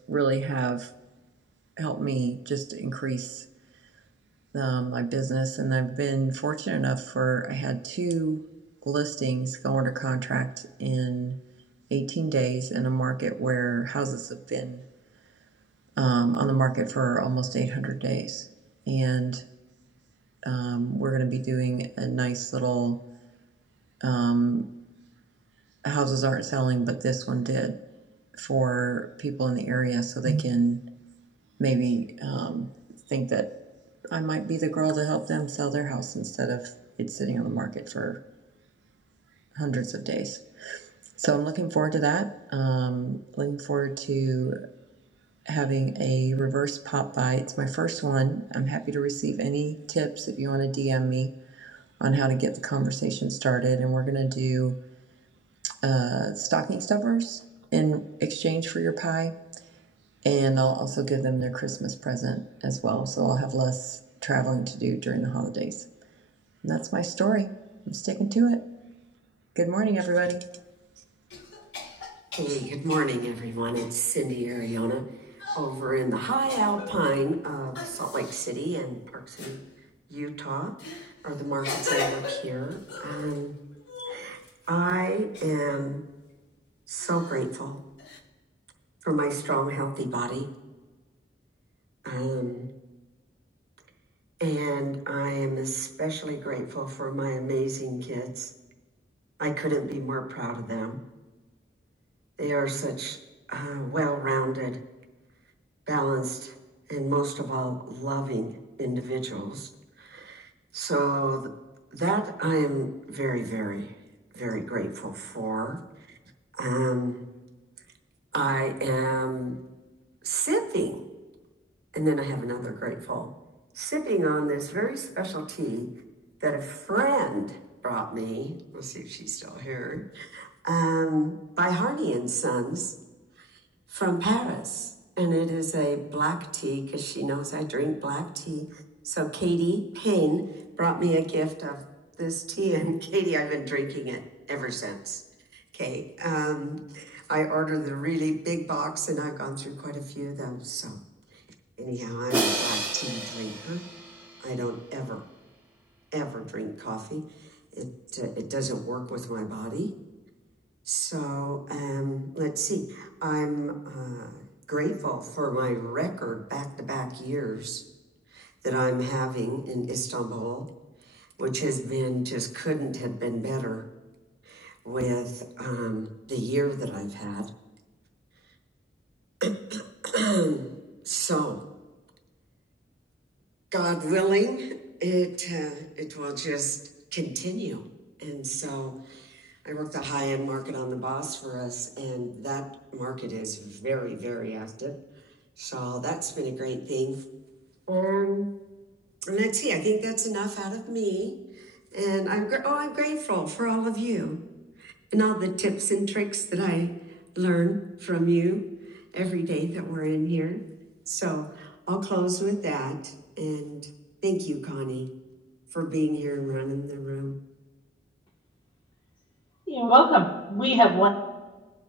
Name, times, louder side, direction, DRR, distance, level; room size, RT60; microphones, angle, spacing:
voice 1, 0.1-0.9 1.8-3.4 4.5-8.4 8.9-10.5 10.8-11.4 11.9-14.8 16.0-18.5 18.9-19.5 20.4-23.0 24.0-24.7 25.8-27.8 28.4-30.8 31.6-32.7 33.1-33.5 34.0-36.7 37.0-38.2 39.5-40.9 41.2-44.7 45.5-51.3 51.6-54.8 55.6-57.4 57.7-59.3 60.2-65.8 66.6-67.5 67.9-68.6 69.6-70.4, right 4 dB, 80° right, 10 dB, 0.4 m, -27 dB
sound 1, 70.6-70.7 71.3-74.8 75.4-75.8 76.5-77.1 77.7-78.5 79.4-79.6 80.8-83.4 83.8-84.7 85.3-85.9 87.0-87.5 88.0-88.2, left 3 dB, 80° left, 1.1 m, -36 dB
voice 2, 72.4-75.0 75.5-79.6 80.1-80.7 81.2-83.5 84.1-84.4 84.7-86.0 86.9-87.8 89.0-90.5 92.0-92.7 94.4-98.5 99.4-101.0 102.4-103.2 103.5-104.8 105.9-106.5 106.9-109.7 110.0-111.5 111.9-113.9 114.3-115.8 116.6-117.2 118.3-119.6 120.2-121.0 121.9-123.3 123.7-125.9 126.4-132.9 133.4-133.5 133.9-134.9 135.2-140.4 140.8-141.8 142.2-144.2 144.5-145.2 145.5-151.0 151.8-153.8 154.4-155.2 156.1-157.2 157.8-159.9 160.9-164.4 164.7-167.8 168.3-170.7 171.1-173.8 174.5-177.5 179.4-180.7 181.0-181.6 183.7-186.8 187.1-187.8 188.2-192.6 192.9-194.9 195.6-197.2 197.9-198.5 199.2-204.4 204.8-208.6 208.9-210.6 211.1-213.9 214.2-215.1 215.7-217.4, right 2 dB, 60° right, 5 dB, 1.0 m, -29 dB
Crash cymbal, 152.3-154.5, right 2 dB, 10° right, 1.7 m, -30 dB
voice 3, 219.7-221.1, right 1 dB, 25° left, 2 dB, 1.1 m, -20 dB
21.0 x 7.7 x 2.3 m, 1.2 s
head